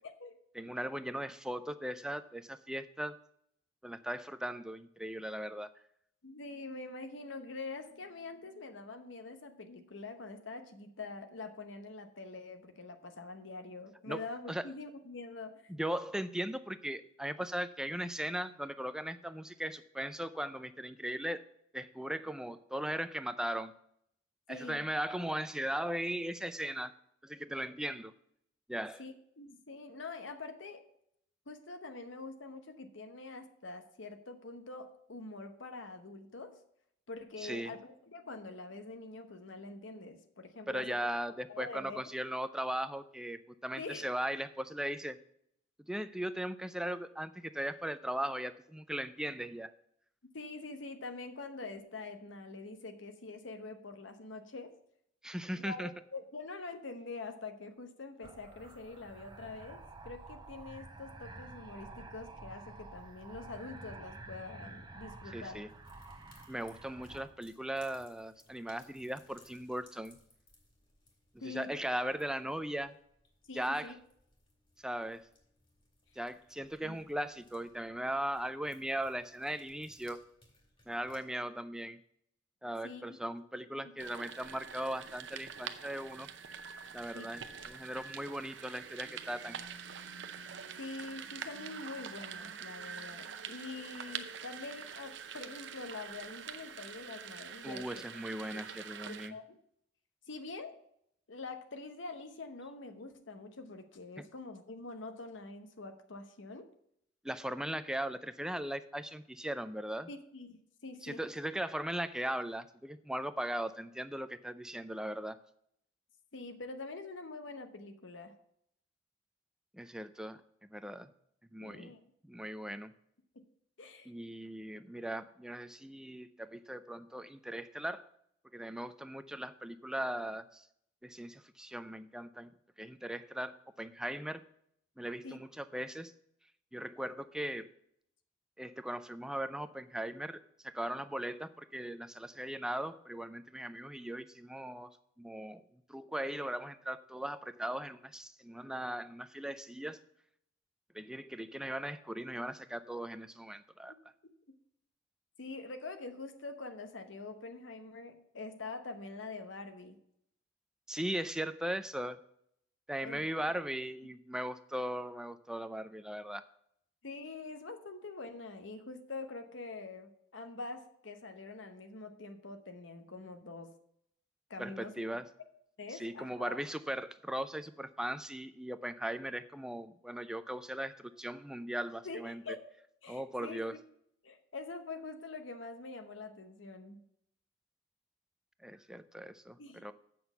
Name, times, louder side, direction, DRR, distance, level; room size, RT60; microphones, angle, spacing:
voice 1, 0.0-0.3 6.2-15.6 24.5-24.8 29.0-30.8 31.5-36.6 37.1-41.0 41.3-42.0 43.8-44.0 50.3-54.7 55.5-65.6 71.4-71.8 73.5-74.0 76.8-77.0 82.8-83.2 87.1-87.3 90.8-97.9 98.5-98.6 99.1-99.6 100.3-100.7 101.3-106.7 110.1-111.2 116.3-118.3 121.6-122.0 123.3-123.4 123.8-124.1 135.2-135.4 155.4-160.0 163.0-163.5 167.0-173.7 174.5-174.9 175.8-176.6 182.0-182.6 183.0-183.8 184.2-187.0 189.6-189.9, left 3 dB, 75° left, 8 dB, 0.9 m, -45 dB
voice 2, 0.6-3.2 3.8-5.7 14.1-14.2 14.5-14.6 15.7-21.4 21.7-23.7 24.5-26.9 27.2-28.1 28.7-29.0 37.4-37.7 40.7-45.2 45.9-49.7 55.2-55.9 65.3-65.7 66.5-70.2 71.4-73.0 73.5-73.9 74.8-75.3 76.2-80.2 80.9-82.0 82.6-86.3 86.9-89.6 97.6-99.3 107.2-110.1 111.0-115.4 119.7-120.4 120.7-121.1 121.5-121.9 122.2-122.9 124.1-128.1 128.5-130.7 131.0-132.5 132.8-134.4 135.0-136.1 136.7-137.7 138.6-144.9 145.2-150.0 150.9-153.9 160.9-162.2 162.9-166.4 174.6-175.3 175.9-182.4 183.1-183.7 188.6-189.9, right 1 dB, 5° right, 12 dB, 0.4 m, -38 dB
sound 1, 58.2-67.3, right 2 dB, 25° right, 0.8 m, -50 dB
sound 2, 65.7-81.2, left 2 dB, 25° left, 2.1 m, -66 dB
sound 3, 84.0-99.3, right 7 dB, 65° right, 0.7 m, -45 dB
7.7 x 6.1 x 6.8 m, 0.71 s
head